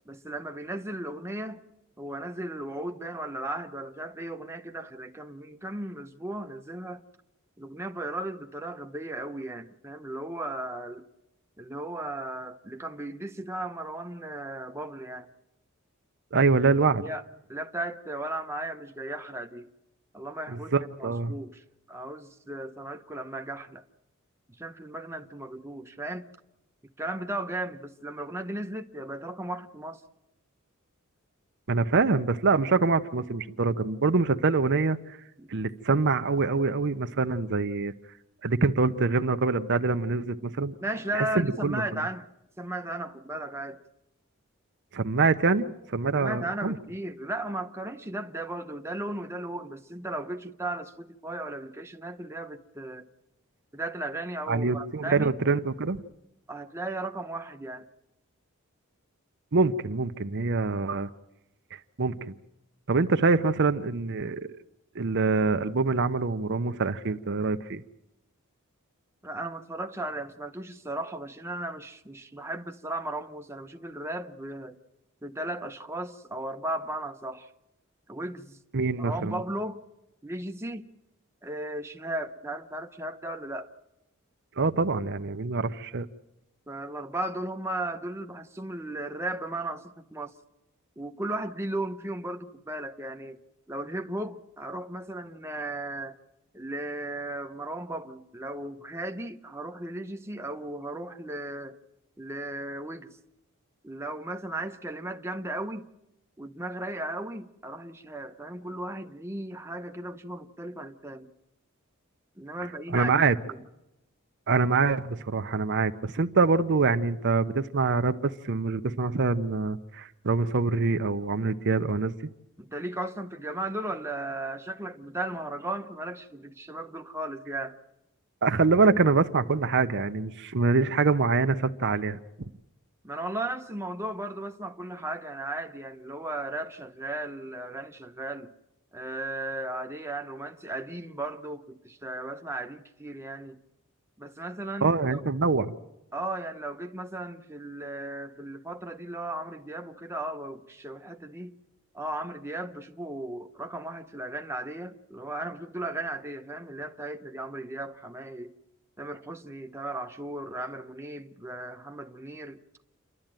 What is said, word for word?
بس لما بينزل الاغنيه، هو نزل الوعود باين ولا العهد ولا مش عارف ايه، اغنيه كده خ- كان من كام اسبوع نزلها. الاغنيه فيرالت بطريقه غبيه قوي يعني، فاهم اللي هو اللي هو اللي كان بيدس فيها مروان آه، بابلو يعني. ايوه ده الوعد. هي اللي هي بتاعت ولا معايا مش جاي احرق دي. الله ما يحوشني ما بالظبط اه. عصفوش، عاوز صنعتكم لما اجي احلق، عشان في المغنى انتوا ما جيتوش، فاهم. الكلام بتاعه جامد، بس لما الاغنيه دي نزلت هي بقت رقم واحد في مصر. ما انا فاهم، بس لا مش رقم واحد في مصر، مش الدرجه برضه. مش هتلاقي الاغنيه اللي تسمع قوي قوي قوي مثلا زي اديك انت قلت غيرنا قبل الابداع دي لما نزلت مثلا. ماشي، لا تحس لا دي ان كله سمعت خلاص. عنها، سمعت عنها، خد بالك عادي. سمعت يعني سمعت سمعت عنها ممكن. بكتير، لا ما تقارنش ده بده برضه، ده لون وده لون. بس انت لو جيت شفتها على سبوتيفاي او الابلكيشنات اللي هي بت بتاعت الاغاني على او اليوتيوب يعني انغامي، والترند وكده. هتلاقي رقم واحد يعني. ممكن ممكن هي ممكن. طب انت شايف مثلا ان الالبوم اللي عمله مروان موسى الاخير ده ايه رايك فيه؟ لا انا ما اتفرجتش على، ما سمعتوش الصراحه، عشان انا مش مش بحب الصراحه مروان موسى. انا بشوف الراب في ثلاث اشخاص او اربعه بمعنى صح: ويجز، مين مروان مثلا؟ بابلو، ليجيسي، آه شهاب. تعرف تعرف شهاب ده ولا لا؟ اه طبعا، يعني مين ما يعرفش الشاب. فالاربعه دول هم دول اللي بحسهم الراب بمعنى اصح في مصر. وكل واحد ليه لون فيهم برضو، خد بالك يعني. لو الهيب هوب هروح مثلا آه، لمروان بابلو، لو هادي هروح لليجيسي او هروح ل لويجز. لو مثلا عايز كلمات جامده قوي ودماغ رايقه قوي اروح لشهاب، فاهم. كل واحد ليه حاجه كده بشوفها مختلفه عن التاني، انما الباقيين انا عادي. معاك انا معاك بصراحه، انا معاك. بس انت برضو يعني انت بتسمع راب بس مش بتسمع مثلا رامي صبري او عمرو دياب او الناس دي؟ انت ليك اصلا في الجماعه دول، ولا شكلك بتاع المهرجان فمالكش في الشباب دول خالص يعني؟ خلي بالك انا بسمع كل حاجه، يعني مش ماليش حاجه معينه ثابته عليها. ما انا والله نفس الموضوع برضو، بسمع كل حاجه يعني عادي يعني، اللي هو راب شغال، اغاني شغال، آه عاديه يعني، رومانسي قديم برضو كنت شت- بسمع قديم كتير يعني. بس مثلا اه يعني انت لو منوع. اه يعني لو جيت مثلا في ال- في الفتره دي اللي هو عمرو دياب وكده، اه في الحته دي، اه عمرو دياب بشوفه رقم واحد في الاغاني العاديه، اللي هو انا بشوف دول اغاني عاديه، فاهم، اللي هي بتاعتنا دي: عمرو دياب، حماقي، تامر حسني، تامر عاشور، عامر منيب، آه، محمد منير.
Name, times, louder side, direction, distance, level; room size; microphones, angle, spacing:
voice 1, 0.1-1.6 2.0-7.0 7.6-11.1 11.6-15.3 17.0-17.2 17.5-19.7 20.1-23.8 24.6-26.3 27.0-30.0 35.4-35.5 40.8-42.3 42.6-43.8 46.0-53.0 53.7-55.4 56.5-57.9 69.2-74.8 75.2-77.5 78.1-78.6 79.0-79.8 80.2-80.9 81.4-83.7 86.7-90.3 91.0-93.4 93.7-96.2 96.5-101.8 102.2-103.2 103.8-105.9 106.4-111.3 112.4-113.6 122.6-127.8 133.0-138.5 138.9-143.6 144.2-145.2 146.1-151.6 151.9-158.5 159.0-162.6, right 1 dB, 10° right, 0.9 m, -36 dB
voice 2, 16.3-17.0 20.7-21.3 31.7-35.0 35.5-37.9 38.4-40.7 41.1-41.8 44.9-45.6 45.9-46.7 54.5-56.0 59.5-61.1 61.7-62.3 62.9-64.5 64.9-67.8 78.7-79.4 84.6-86.1 112.9-113.3 114.5-122.1 128.4-132.2 144.8-145.7, right 4 dB, 55° right, 0.8 m, -25 dB
28.5 x 12.0 x 9.0 m
head